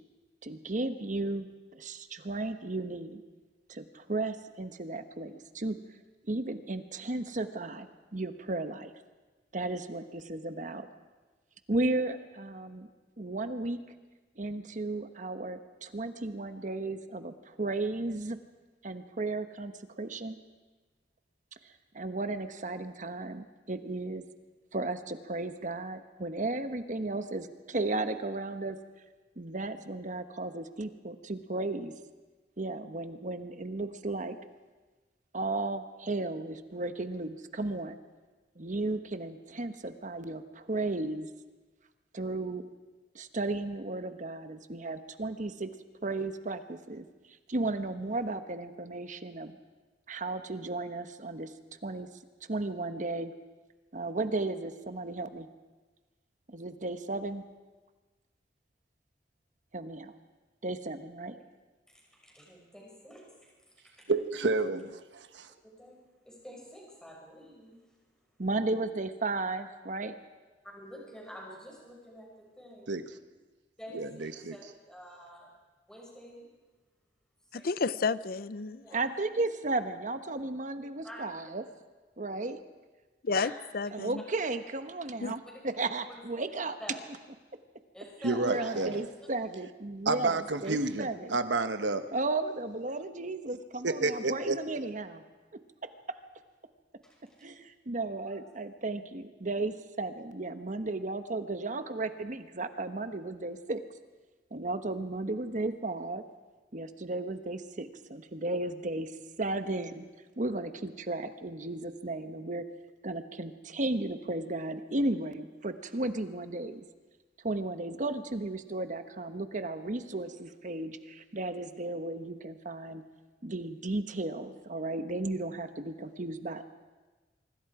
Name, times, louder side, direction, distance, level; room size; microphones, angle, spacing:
voice 1, 0.4-1.5 1.7-3.2 3.7-5.8 6.3-8.9 9.5-10.9 11.7-12.9 13.2-13.8 14.4-18.4 18.8-20.4 21.6-24.2 24.7-28.8 29.4-31.9 32.6-34.4 35.3-38.0 38.6-41.3 42.1-42.6 43.1-45.7 46.0-47.0 47.5-49.6 50.1-51.5 51.8-52.1 52.5-53.3 53.9-55.5 56.5-57.4 59.7-60.2 60.6-61.4 68.4-70.2 78.9-81.6 82.2-82.6 83.9-86.8 88.4-91.4 92.1-95.2 97.4-103.8 104.5-106.2 106.7-109.1 109.4-110.1 110.4-112.6 113.0-116.8 117.4-123.0 123.4-126.6, right 2 dB, 45° right, 1.1 m, -34 dB
voice 2, 61.9-63.5 65.6-67.8 70.7-72.9 73.8-75.5 75.9-76.4 77.5-77.6 78.8-79.0 81.0-81.2 83.3-83.5 86.1-86.2 86.8-86.9 87.9-88.9 97.0-97.5 98.3-98.4, equal, 5° left, 6.2 m, -48 dB
voice 3, 64.1-65.0 65.3-65.5 72.9-73.0 73.9-74.5 88.2-89.0 90.1-92.1 93.8-94.6, right 3 dB, 90° right, 1.2 m, -30 dB
voice 4, 77.5-78.8 83.3-84.2 85.2-85.3, left 4 dB, 55° left, 0.6 m, -31 dB
25.0 x 24.5 x 4.9 m
head